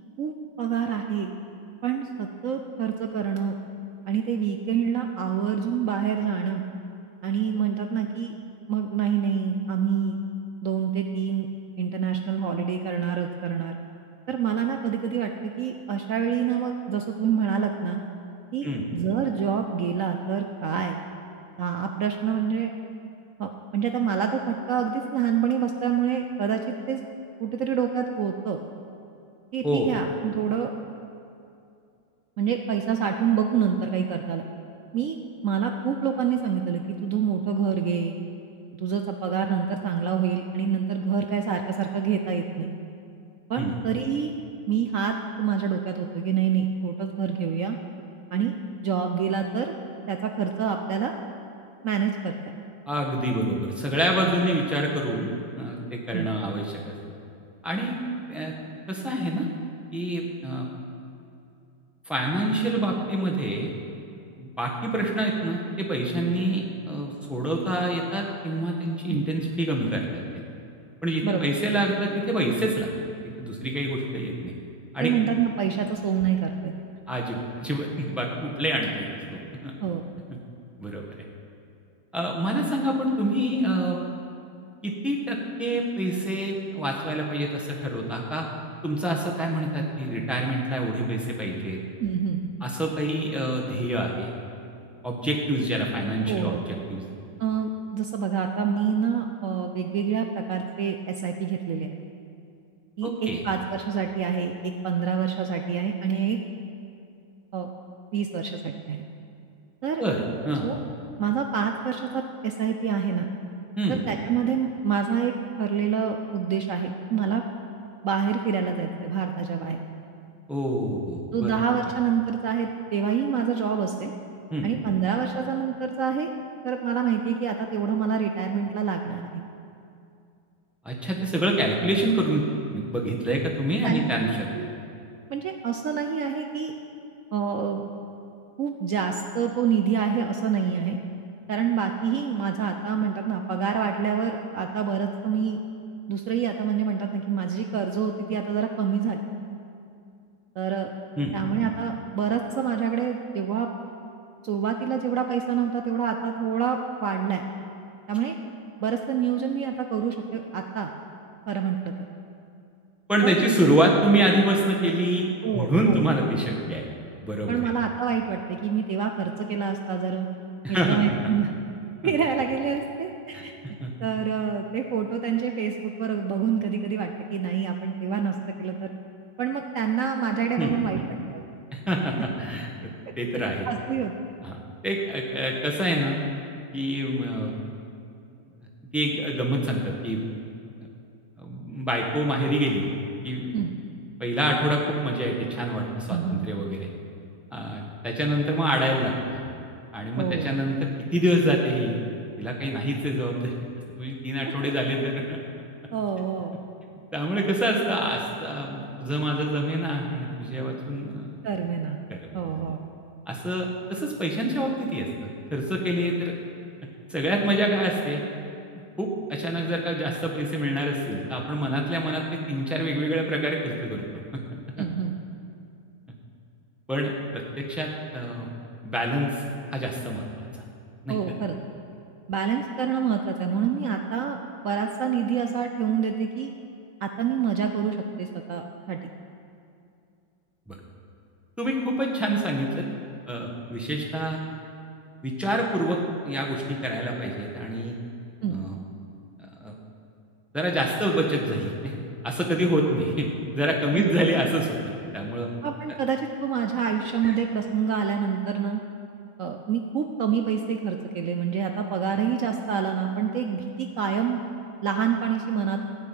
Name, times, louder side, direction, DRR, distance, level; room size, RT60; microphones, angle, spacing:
voice 1, 0.2-1.3 1.8-3.6 4.1-6.6 7.2-8.3 8.7-10.2 10.6-11.5 11.8-13.8 14.3-18.0 18.5-21.0 21.6-22.7 23.4-27.0 27.4-28.6 29.5-30.7 32.4-34.4 34.9-35.2 35.4-38.2 38.8-42.7 43.5-44.3 44.7-47.8 48.3-48.5 48.8-49.7 50.1-51.1 51.8-52.5 56.1-56.3 69.1-69.2 71.2-71.5 75.0-76.7 79.8-80.0 92.0-92.4 96.3-96.6 97.4-101.9 103.0-106.4 107.5-107.7 108.1-109.0 109.8-110.0 110.6-110.8 111.2-113.3 113.9-115.3 115.6-117.4 118.0-119.8 121.3-124.1 124.6-126.3 126.6-129.4 133.8-134.7 135.3-136.7 137.3-137.9 138.6-141.0 141.5-145.6 146.1-149.2 150.6-150.9 151.3-153.7 154.4-157.4 158.1-158.4 158.8-160.9 161.5-161.9 163.2-163.5 165.4-166.0 167.5-170.3 170.7-171.5 172.0-173.5 174.0-178.9 179.4-181.0 181.3-181.5 183.7-184.1 193.5-193.7 196.1-196.5 200.2-200.5 204.5-204.7 205.9-206.5 211.4-212.0 212.3-212.8 224.8-225.2 231.1-231.6 232.3-234.4 234.6-236.5 237.0-238.6 238.9-239.0 248.4-248.6 253.9-254.1 255.6-258.8 259.4-264.4 264.8-265.9, right 7 dB, 75° right, 5 dB, 0.7 m, -27 dB
voice 2, 52.9-56.9 57.6-58.0 58.3-58.5 58.9-59.5 59.9-60.7 62.1-63.7 64.4-70.2 71.0-72.9 73.4-74.5 74.9-75.1 77.1-79.7 80.3-80.4 80.8-81.2 82.1-84.0 84.8-88.4 88.8-91.8 92.6-94.3 95.0-96.6 96.9-97.0 103.0-103.4 110.0-110.7 113.8-114.0 120.5-121.5 124.5-124.7 130.8-134.4 151.2-151.3 151.6-151.7 163.1-166.8 167.2-167.7 170.6-171.0 173.3-173.4 173.8-173.9 180.6-181.0 181.7-182.7 183.2-183.7 184.4-184.6 184.8-186.2 186.7-187.5 188.9-190.2 191.4-192.9 193.2-193.5 194.2-196.9 197.5-199.4 199.9-200.8 201.1-202.0 202.4-203.5 204.0-205.4 207.1-211.3 212.1-212.3 213.3-216.3 217.1-218.2 219.0-224.0 224.3-224.8 226.9-228.5 228.8-229.4 229.7-230.2 231.0-231.2 240.7-240.8 241.6-242.8 243.3-244.4 245.2-246.0 246.2-248.0 248.5-248.8 249.6-249.8 250.5-252.0 252.2-254.8 255.1-255.5 257.2-257.3, right 1 dB, ahead, -1 dB, 1.2 m, -26 dB
14.0 x 6.0 x 9.2 m, 2.5 s
omnidirectional pair, 2.1 m